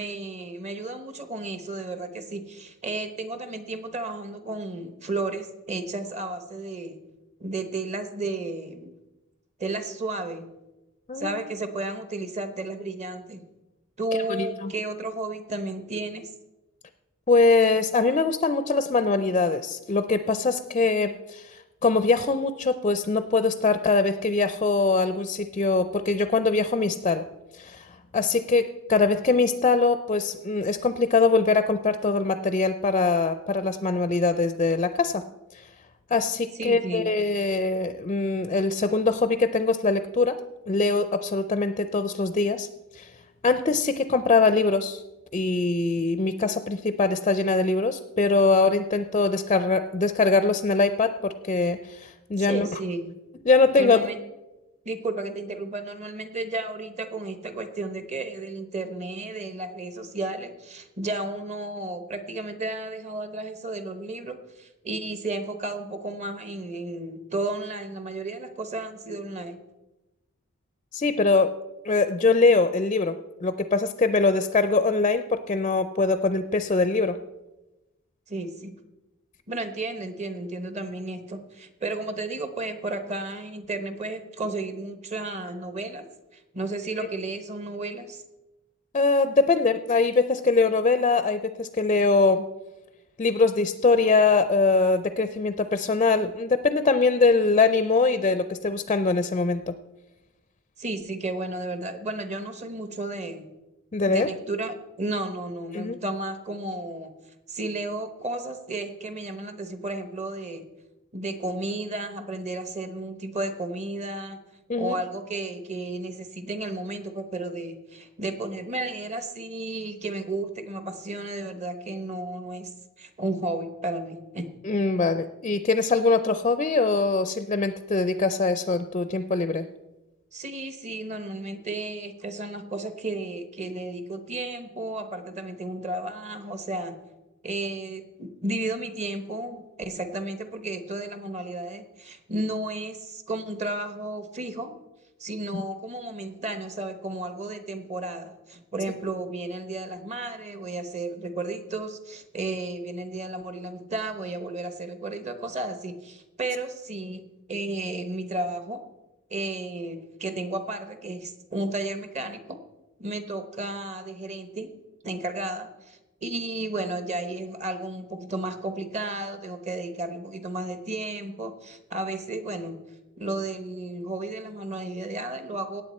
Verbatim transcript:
Me, me ayuda mucho con eso, de verdad que sí. Eh, tengo también tiempo trabajando con flores hechas a base de, de telas de telas suaves, ¿sabes? Que se puedan utilizar, telas brillantes. Qué ¿Tú bonito. qué otro hobby también tienes? Pues a mí me gustan mucho las manualidades. Lo que pasa es que como viajo mucho, pues no puedo estar cada vez que viajo a algún sitio, porque yo cuando viajo me instalo. Así que cada vez que me instalo, pues mm, es complicado volver a comprar todo el material para, para las manualidades de la casa. Así Sí, que sí. eh, mm, el segundo hobby que tengo es la lectura. Leo absolutamente todos los días. Antes sí que compraba libros y mi casa principal está llena de libros, pero ahora intento descargar- descargarlos en el iPad porque ya no, Sí, sí. ya no tengo... Normalmente, disculpa que te interrumpa, normalmente ya ahorita con esta cuestión de que del internet, de las redes sociales, ya uno prácticamente ha dejado atrás eso de los libros y se ha enfocado un poco más en, en todo online. La mayoría de las cosas han sido online. Sí, pero eh, yo leo el libro. Lo que pasa es que me lo descargo online porque no puedo con el peso del libro. Sí, sí. Bueno, entiendo, entiendo, entiendo también esto. Pero como te digo, pues por acá en internet puedes conseguir muchas novelas. No sé si lo que lees son novelas. Eh, depende. Hay veces que leo novela, hay veces que leo libros de historia, eh, de crecimiento personal. Depende también del ánimo y de lo que esté buscando en ese momento. Sí, sí, qué bueno, de verdad. Bueno, yo no soy mucho de, ¿De de leer? lectura. No, no, no. Me Ujú. gusta más como si leo cosas que, que me llaman la atención, por ejemplo, de, de comida, aprender a hacer un tipo de comida o Ujú. algo que, que necesite en el momento, pues, pero de, de ponerme a leer así, que me guste, que me apasione, de verdad que no, no es un hobby para mí. Mm, vale. ¿Y tienes algún otro hobby o simplemente te dedicas a eso en tu tiempo libre? Sí, sí, normalmente estas son las cosas que, que le dedico tiempo, aparte también tengo un trabajo, o sea, eh, divido mi tiempo exactamente porque esto de las manualidades no es como un trabajo fijo, sino como momentáneo, ¿sabes? Como algo de temporada. Por Sí. ejemplo, viene el Día de las Madres, voy a hacer recuerditos, eh, viene el Día del Amor y la Amistad, voy a volver a hacer recuerditos, cosas así. Pero sí, eh, mi trabajo eh, que tengo aparte, que es un taller mecánico, me toca de gerente, encargada, y bueno, ya ahí es algo un poquito más complicado, tengo que dedicarle un poquito más de tiempo. A veces, bueno, lo del hobby de las manualidades lo hago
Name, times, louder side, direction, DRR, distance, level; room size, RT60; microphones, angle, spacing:
voice 1, 0.0-7.0 7.4-8.9 9.6-10.5 11.2-13.5 14.0-16.3 36.6-37.1 52.4-53.1 53.8-54.1 54.8-69.6 78.3-78.7 79.5-86.1 86.3-88.2 100.8-103.5 104.1-107.1 107.5-110.7 111.1-114.4 114.8-122.7 123.0-124.5 130.3-137.0 137.4-144.7 145.2-157.2 157.5-158.8 159.3-162.6 163.0-164.7 165.0-172.8 173.2-175.8, right 2 dB, 35° right, 8 dB, 1.0 m, -33 dB
voice 2, 11.1-11.4 14.3-14.7 17.3-27.3 27.5-35.2 35.5-35.7 36.1-40.4 40.7-42.7 42.9-43.1 43.4-45.0 45.3-52.7 53.5-54.0 70.9-71.5 71.8-77.2 88.9-92.4 93.2-99.7 103.9-104.3 105.7-106.0 114.7-115.0 124.6-129.7 145.5-145.6, left 3 dB, 30° left, 10 dB, 0.4 m, -22 dB
18.0 x 7.8 x 4.3 m, 1.0 s
head